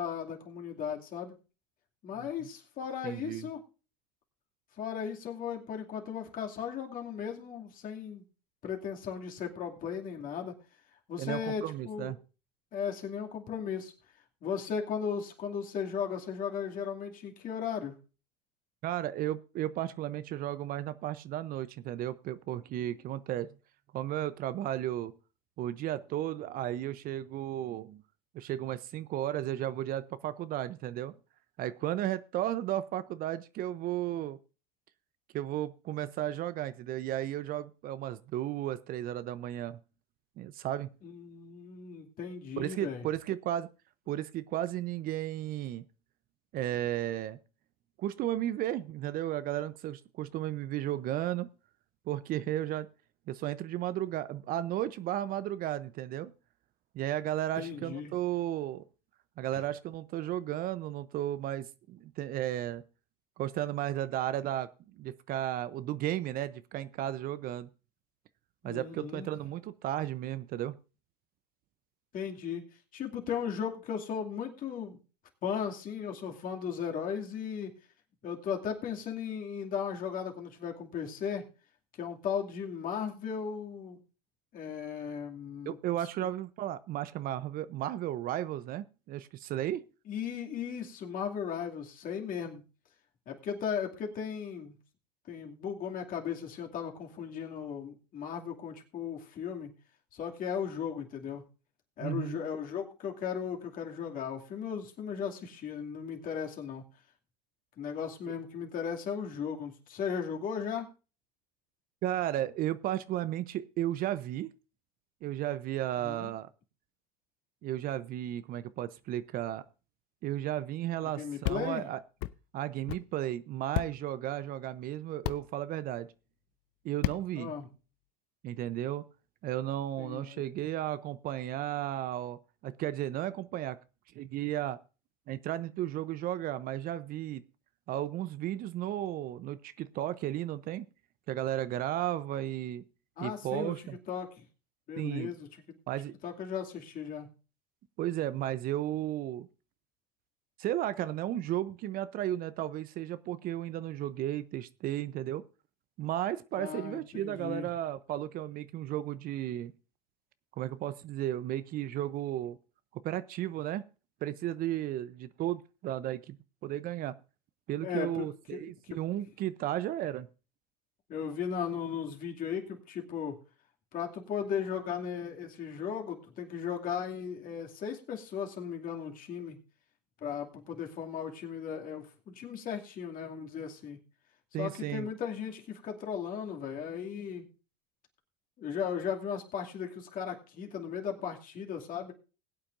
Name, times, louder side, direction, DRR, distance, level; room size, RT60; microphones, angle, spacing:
voice 1, 0.0-1.4 2.0-3.6 4.8-8.2 8.6-10.5 11.1-12.1 12.7-13.9 14.4-18.0 41.0-43.0 57.6-58.1 59.5-59.6 68.6-69.3 72.1-72.6 72.9-75.0 75.4-77.7 78.2-81.4 82.0-84.0 84.5-85.8 86.2-86.3 90.1-92.6 93.3-94.8 95.3-99.7 100.1-101.4 102.0-106.8 107.8-110.9 116.0-116.3 121.0-121.9 127.3-127.7 130.0-130.4 143.2-143.7 144.1-144.4 144.9-145.5 146.2-147.3 156.6-157.7 167.8-169.0 171.1-173.4 173.9-179.6 180.2-184.0 184.6-187.5 188.6-192.1, left 7 dB, 45° left, 2 dB, 2.5 m, -36 dB
voice 2, 3.0-3.5 11.2-12.2 18.8-23.5 23.9-25.1 25.6-28.0 28.3-31.1 31.6-34.4 35.3-39.8 40.4-40.9 42.6-43.7 44.1-45.8 46.5-47.4 48.0-51.5 52.1-52.9 53.3-56.3 56.9-58.8 59.4-62.8 63.4-64.7 65.0-67.7 68.6-70.7 85.7-89.8 102.0-102.4 112.0-114.5 115.2-116.5 117.6-119.6 120.2-122.0 122.5-126.1 126.8-127.5 128.4-129.1 129.4-133.8 134.1-134.8 135.3-137.4 137.9-140.9 141.3-142.8 143.2-144.0 145.0-145.3 145.9-146.2 148.0-149.5 150.6-155.4 156.0-159.7 160.6-162.6 163.0-163.8 164.2-166.4 166.6-167.1 167.7-170.3 184.5-185.1, right 13 dB, 45° right, 15 dB, 0.7 m, -34 dB
sound 1, 121.4-121.6 122.2-122.3 122.9-123.0 123.7-123.9 125.2-125.4 127.0-127.2, left 17 dB, 60° left, 0.6 m, -31 dB
20.5 x 8.6 x 2.6 m, 0.33 s
hypercardioid pair, 90°, 20 cm